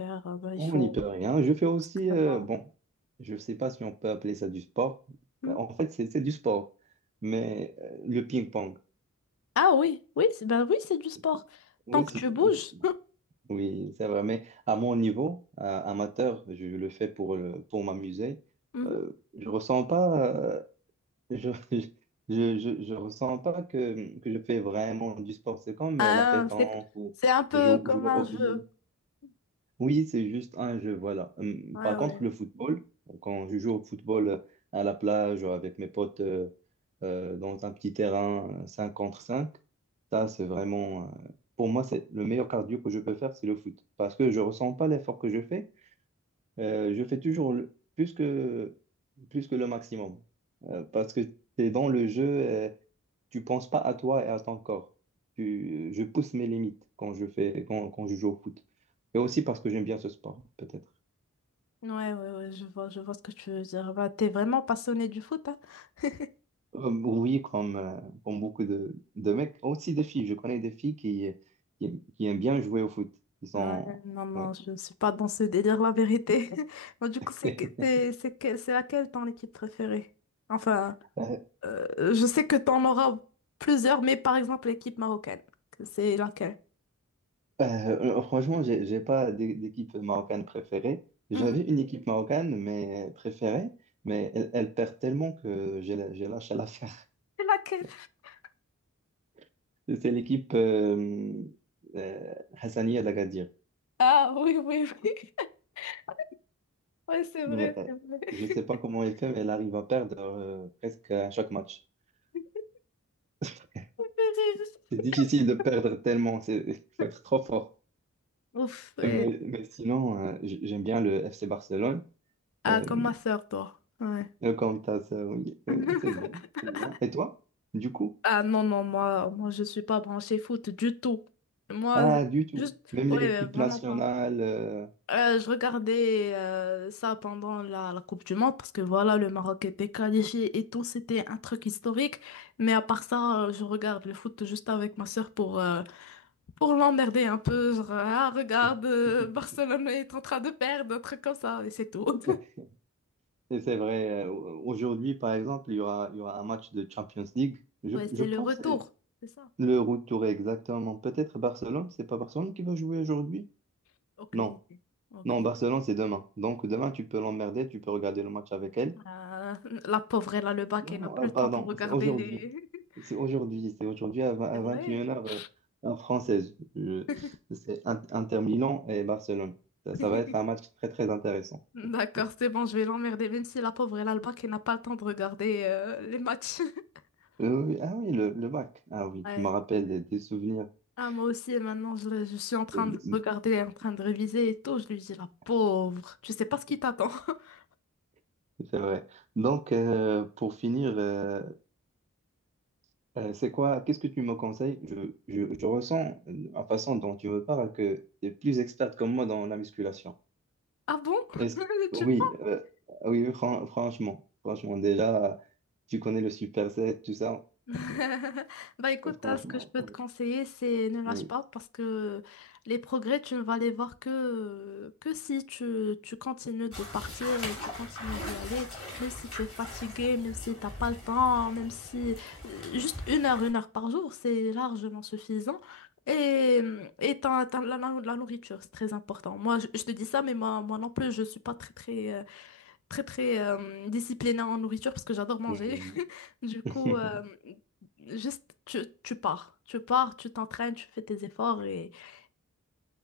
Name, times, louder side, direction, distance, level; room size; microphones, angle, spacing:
voice 1, 0.0-1.0 2.1-2.5 5.4-5.6 9.6-11.4 11.9-12.9 18.7-19.0 26.0-26.5 27.2-28.6 31.7-32.2 61.8-66.3 73.5-80.1 80.5-80.9 81.6-83.2 83.6-85.4 85.8-86.5 91.3-91.6 97.4-98.4 104.0-105.5 105.8-106.0 107.1-108.6 112.3-112.4 114.0-114.7 118.5-119.3 122.6-123.7 124.0-124.3 125.7-126.4 126.7-127.0 128.2-131.2 131.7-132.2 132.6-132.7 133.1-134.0 135.1-146.2 146.6-152.4 157.9-158.9 159.4-159.5 164.4-164.6 165.1-165.5 169.1-171.3 171.6-173.1 174.6-175.5 177.1-177.3 179.9-180.2 181.7-186.7 189.2-189.5 191.0-197.6 210.9-212.3 217.7-221.4 221.8-247.6 248.0-248.4 248.7-252.3, left 6 dB, 65° left, 0.4 m, -29 dB
voice 2, 0.6-2.6 3.2-5.0 5.4-6.7 7.2-8.8 11.9-12.1 12.4-12.5 13.5-18.4 18.9-20.6 21.3-21.9 22.3-27.1 27.5-28.6 29.8-32.8 33.2-34.4 34.7-36.5 37.0-39.5 40.1-41.2 41.6-43.7 44.0-45.7 46.6-47.7 48.0-48.7 49.2-50.2 50.6-51.3 51.6-52.7 53.3-54.9 55.4-56.7 57.0-58.5 59.1-60.7 66.7-71.3 71.8-73.1 73.4-73.9 74.3-74.5 77.4-77.6 81.2-81.4 87.6-91.0 91.3-93.7 94.0-97.0 99.9-101.6 101.9-103.5 107.5-107.9 108.3-111.8 113.4-113.8 114.9-117.7 119.0-122.0 122.7-123.1 124.4-126.3 126.6-127.3 127.7-128.1 131.9-134.9 153.5-157.6 157.8-158.8 159.6-163.5 164.3-164.6 165.2-168.9 170.8-172.4 173.1-175.4 175.8-177.1 177.7-179.5 179.9-181.5 187.4-190.7 191.0-191.1 192.7-193.1 198.7-201.5 203.2-210.1 211.4-211.5 211.9-212.6 212.9-214.2 214.4-215.4 215.9-217.4 219.2-219.7 221.1-221.3 245.5-246.0 246.6-247.0, right 4 dB, 30° right, 0.3 m, -30 dB
sound 1, 226.7-233.5, left 1 dB, 25° left, 2.3 m, -41 dB
6.9 x 3.3 x 2.3 m
head